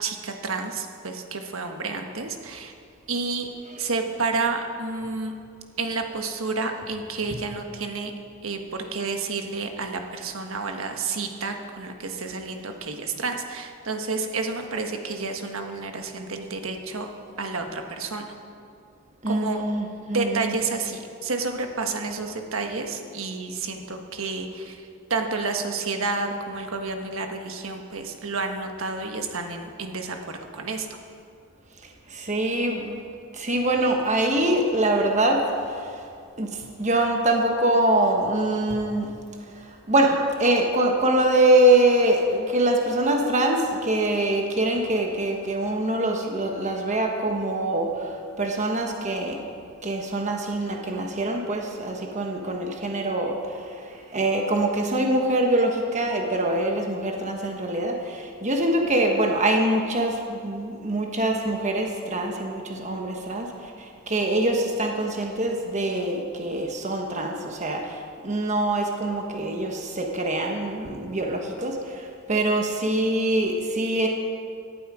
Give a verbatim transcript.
chica trans, pues que fue hombre antes, y se para um, en la postura en que ella no tiene eh, por qué decirle a la persona o a la cita con la que esté saliendo que ella es trans. Entonces eso me parece que ya es una vulneración del derecho a la otra persona. Como mm-hmm. detalles así, se sobrepasan esos detalles y siento que tanto la sociedad como el gobierno y la religión pues lo han notado y están en, en desacuerdo con esto. Sí, sí, bueno, ahí la verdad yo tampoco, mmm, bueno, eh, con, con lo de que las personas trans que quieren que, que, que uno los, los, las vea como personas que, que son así, que nacieron pues así con, con el género, eh, como que soy mujer biológica, pero él es mujer trans en realidad. Yo siento que, bueno, hay muchas, muchas mujeres trans y muchos hombres trans que ellos están conscientes de que son trans, o sea, no es como que ellos se crean biológicos, pero sí, sí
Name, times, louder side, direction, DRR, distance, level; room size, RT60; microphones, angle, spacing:
voice 1, 0.0-2.7 3.1-3.5 3.8-5.3 5.8-8.1 8.4-17.1 17.4-18.2 19.3-19.6 20.1-30.9, right 3 dB, 70° right, 4 dB, 1.4 m, -30 dB
voice 2, 19.2-20.5 32.1-33.0 33.3-35.5 36.4-39.1 39.9-48.1 48.4-49.4 49.8-53.4 54.1-63.5 64.1-68.0 68.2-74.1, right 1 dB, 35° right, 2 dB, 1.2 m, -24 dB
17.5 x 11.5 x 4.9 m, 2.4 s
head